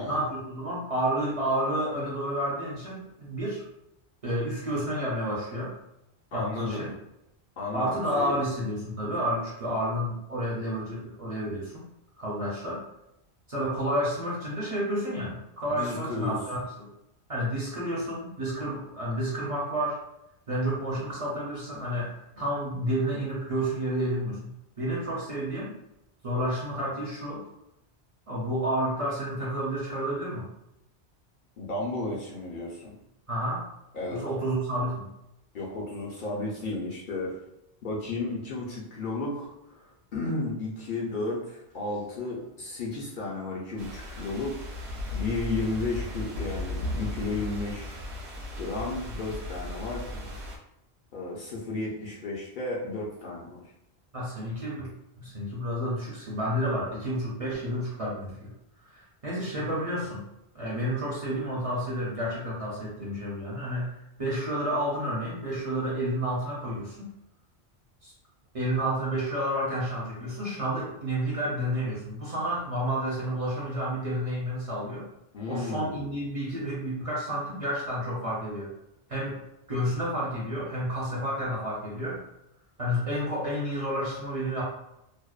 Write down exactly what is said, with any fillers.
Ne yapıyorsun o zaman? Ağırlığı, ağırlığı öne doğru verdiğin için bir e, üst göğsüne gelmeye başlıyor attığın şey. Anladım. Artı Anladım daha ağır seni. hissediyorsun tabii. Ağır- Çünkü ağırlığın oraya leverage oraya veriyorsun kaldıraçla. Tabii kolaylaştırmak için de şey yapıyorsun ya. Diz Kolaylaştırmak için ne kırıyorsun. yapacaksın? Hani diz kırıyorsun. Diz, kır, hani diz kırmak var. Range of motion'ı kısaltabilirsin. Hani tam diline inip göğsün yere değdirmiyorsun. Benim çok sevdiğim zorlaştırma taktiği şu. Bu ağırlıklar seni takılabilir, çıkarılabilir mi? Dumbbell için mi diyorsun? Aha. Yoksa Evet. otuzluk sabit mi? Yok, otuzluk sabit değil işte. Bakayım, iki buçuk kiloluk iki, dört, altı, sekiz tane var iki buçuk kiloluk. Bir yirmi beş kilo, yani bir kilo yirmi beş gram, dört tane var. Ee, sıfır virgül yetmiş beşte dört tane var. Ha seninki, seninki biraz daha düşük. Bende de var. iki buçuk, beş, yedi buçuk tane düşüyor. Neyse şey yapabiliyorsun. Ee, benim çok sevdiğim, onu tavsiye ederim. Gerçekten tavsiye ettiğim şey bu yani. Hani beş kiloları aldın örneğin. beş kiloları elinin altına koyuyorsun. Elinin altına beş kilolar varken şınav çekiyorsun. Şınavda inebildiği kadar dinleniyorsun. Bu sana normalde senin ulaşamayacağın bir derinliğe inmeni sağlıyor. O son Hmm. indiğin bir iki, bir, birkaç santim gerçekten çok fark ediyor. Hem göğsüne fark ediyor, hem kas yaparken de fark ediyor. Yani en, ko- en iyi zorlaştırma benim yaptığım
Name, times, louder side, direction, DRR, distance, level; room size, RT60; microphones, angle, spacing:
voice 1, 0.1-3.6 4.2-5.7 6.3-6.9 7.7-11.8 12.2-12.8 13.5-16.9 17.3-20.0 20.5-25.7 26.2-27.4 28.3-30.5 33.3-33.6 34.1-35.1 54.1-58.5 58.9-60.3 60.5-67.1 68.0-68.1 68.5-75.1 75.5-78.8 79.1-79.4 79.7-82.2 82.8-84.6, equal, 40° right, -6 dB, 0.5 m, -30 dB
voice 2, 6.3-6.9 7.6-8.4 15.8-16.4 31.6-32.9 33.9-34.3 35.5-37.3 37.8-48.0 48.6-50.1 51.1-53.6 75.3-76.2, left 2 dB, 60° left, -3 dB, 0.6 m, -33 dB
sound 1, 43.8-50.6, left 2 dB, 85° right, 0.9 m, -36 dB
2.6 x 2.0 x 2.3 m, 0.85 s
omnidirectional pair, 1.1 m